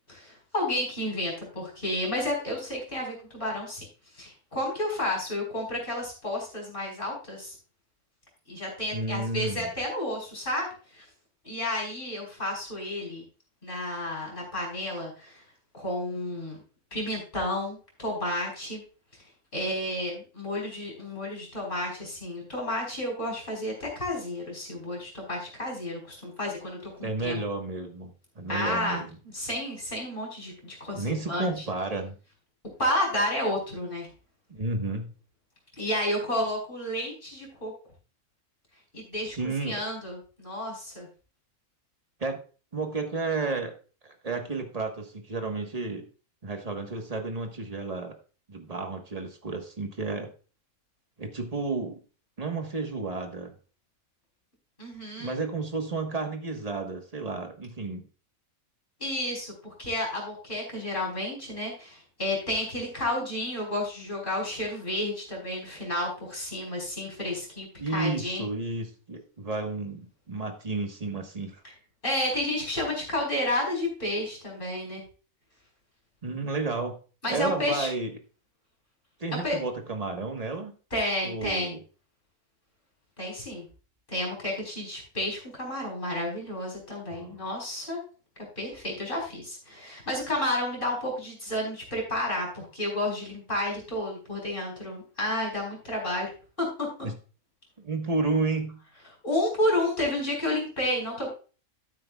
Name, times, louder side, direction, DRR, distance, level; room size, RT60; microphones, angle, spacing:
voice 1, 0.1-3.8 4.2-7.5 8.5-10.7 10.9-11.0 11.4-13.2 13.6-15.4 15.7-16.6 16.9-18.8 19.5-27.4 28.5-29.0 29.3-31.5 32.8-34.1 35.8-37.7 38.9-41.1 54.8-55.4 59.0-68.5 72.0-75.0 77.2-77.9 79.4-79.6 80.9-81.7 83.2-83.7 84.1-88.0 88.6-96.3 96.6-96.9 99.2-101.3, left 1 dB, 40° left, -1 dB, 5.4 m, -31 dB
voice 2, 8.9-9.7 27.0-29.1 30.9-32.1 34.5-35.1 39.2-39.8 42.2-42.4 42.7-43.7 44.0-46.1 46.4-48.2 48.5-50.3 51.2-52.0 52.4-53.5 55.2-58.0 67.8-71.6 76.2-77.0 77.3-78.1 79.2-80.7 81.2-81.8 87.1-87.4 97.0-97.1 97.8-98.8, right 3 dB, 30° right, 4 dB, 1.4 m, -32 dB
12.5 x 9.5 x 2.4 m, 0.36 s
omnidirectional pair, 1.4 m